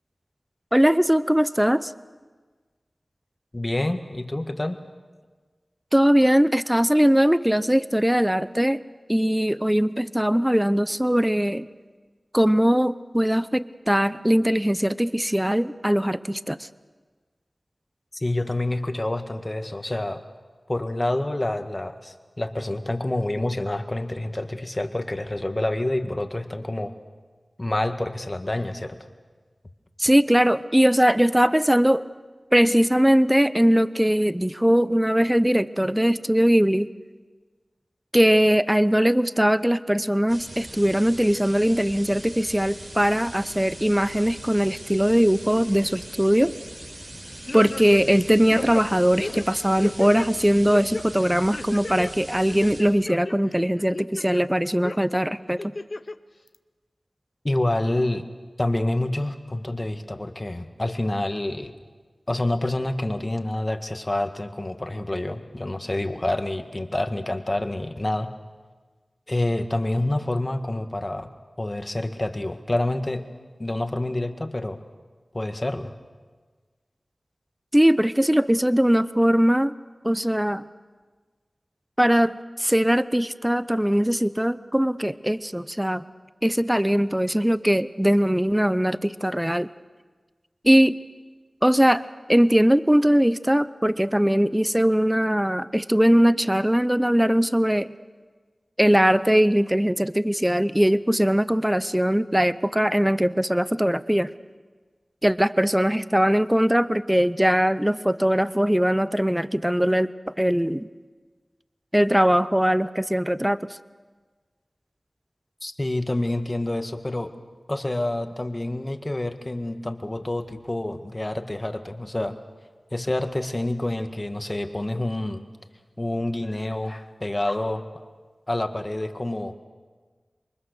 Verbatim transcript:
Hola Jesús, ¿cómo estás? Bien, ¿y tú qué tal? ¿Todo bien? Estaba saliendo de mi clase de historia del arte y hoy em- estábamos hablando sobre cómo puede afectar la inteligencia artificial a los artistas. Sí, yo también he escuchado bastante de eso. O sea, por un lado, la- las, las personas están como muy emocionadas con la inteligencia artificial porque les resuelve la vida y por otro están como mal porque se las daña, ¿cierto? Sí, claro. Y o sea, yo estaba pensando precisamente en lo que dijo una vez el director de Estudio Ghibli, que a él no le gustaba que las personas estuvieran utilizando la inteligencia artificial para hacer imágenes con el estilo de dibujo de su estudio porque él tenía trabajadores que pasaban horas haciendo esos fotogramas como para que alguien los hiciera con inteligencia artificial, le pareció una falta de respeto. Igual también hay muchos puntos de vista porque al final, o sea, una persona que no tiene nada de acceso a arte, como por ejemplo yo, yo no sé dibujar, ni pintar, ni cantar, ni nada. Eh, también es una forma como para poder ser creativo. Claramente de una forma indirecta, pero puede serlo. Sí, pero es que si lo piensas de una forma, o sea, para ser artista también necesitas como que eso, o sea, ese talento, eso es lo que denomina a un artista real. Y, o sea, entiendo el punto de vista porque también hice una, estuve en una charla en donde hablaron sobre el arte y la inteligencia artificial y ellos pusieron a comparación la época en la que empezó la fotografía, que las personas estaban en contra porque ya los fotógrafos iban a terminar quitándole el, el, el trabajo a los que hacían retratos. Sí, también entiendo eso, pero, o sea, también hay que ver que n- tampoco todo tipo de arte es arte. O sea, ese arte escénico en el que, no sé, pones un, un guineo pegado a la pared es como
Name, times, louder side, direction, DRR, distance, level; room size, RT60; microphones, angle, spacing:
voice 1, 0.7-1.9 5.9-8.8 9.1-11.7 12.3-16.7 30.0-32.1 32.5-36.9 38.1-46.5 47.5-55.6 77.7-79.7 80.0-80.6 82.0-86.0 86.4-89.7 90.6-91.0 91.6-97.9 98.8-104.3 105.2-110.1 110.4-110.9 111.9-113.6, equal, 10° right, 15 dB, 0.7 m, -20 dB
voice 2, 3.5-4.8 18.1-20.2 20.7-26.9 27.6-29.0 57.4-58.3 58.6-61.7 62.3-68.3 69.3-71.3 71.6-73.2 73.6-74.8 75.3-75.9 115.6-117.3 117.7-122.4 122.9-125.4 126.0-127.8 128.5-129.5, left 1 dB, 30° left, 6 dB, 1.8 m, -27 dB
sound 1, 40.3-52.8, right 1 dB, 70° right, 7.5 m, -41 dB
sound 2, 47.5-48.2 48.5-50.3 50.7-51.0 51.5-52.1 52.5-53.3 53.8-54.4 54.8-55.0 55.6-56.2 56.5-56.6, left 2 dB, 50° left, 0.8 m, -33 dB
27.5 x 23.5 x 6.7 m, 1.4 s
wide cardioid pair, 55°, 0 cm